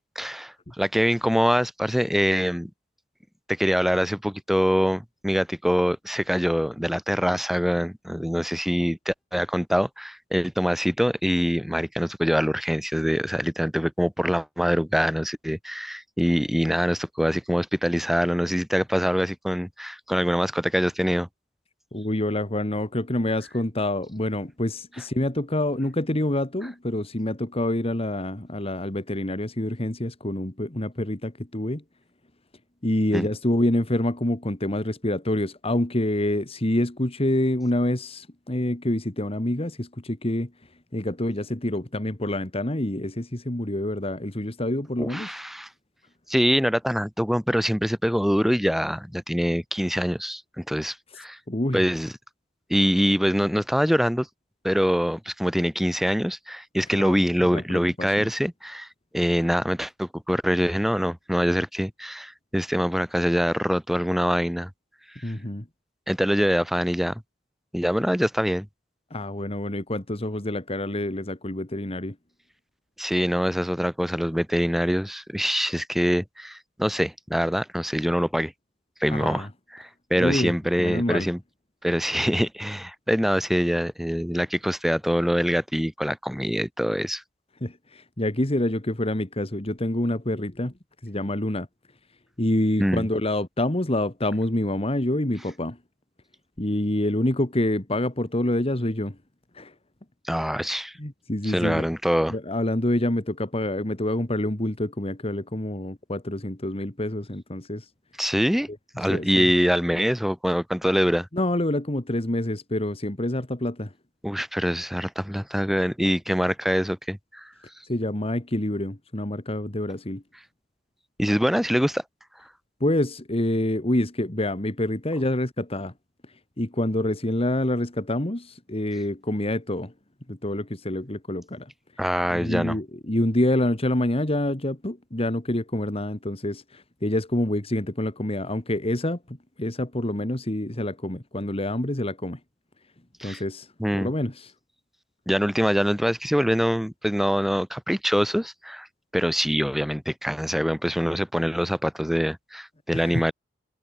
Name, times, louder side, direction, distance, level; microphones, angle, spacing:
voice 1, 0.1-2.7 3.5-21.3 33.1-33.3 45.0-45.7 46.3-51.4 51.7-52.1 52.7-54.3 54.6-58.9 59.1-64.7 65.3-65.4 66.1-67.2 67.7-68.7 73.0-78.5 79.0-81.4 81.8-87.2 92.8-93.1 100.3-100.9 101.4-102.3 108.2-108.7 109.0-111.3 114.2-117.4 121.2-122.0 132.0-132.8 143.2-143.4 143.8-144.1 145.3-148.9 149.1-153.3, equal, ahead, 4.4 m, -24 dB
voice 2, 21.9-31.8 32.8-40.5 40.9-45.3 51.5-51.8 56.9-58.3 65.2-65.7 69.1-72.2 79.1-79.5 80.2-80.5 80.8-81.3 87.6-90.7 91.0-91.7 92.4-95.8 96.6-99.2 99.5-99.7 101.0-101.9 102.3-107.9 109.1-109.5 111.3-113.9 117.9-120.2 122.8-125.9 126.6-129.9 130.3-131.7 132.3-142.4 143.2-143.7 143.9-144.5 152.9-153.2, left 1 dB, 30° left, 2.0 m, -27 dB
head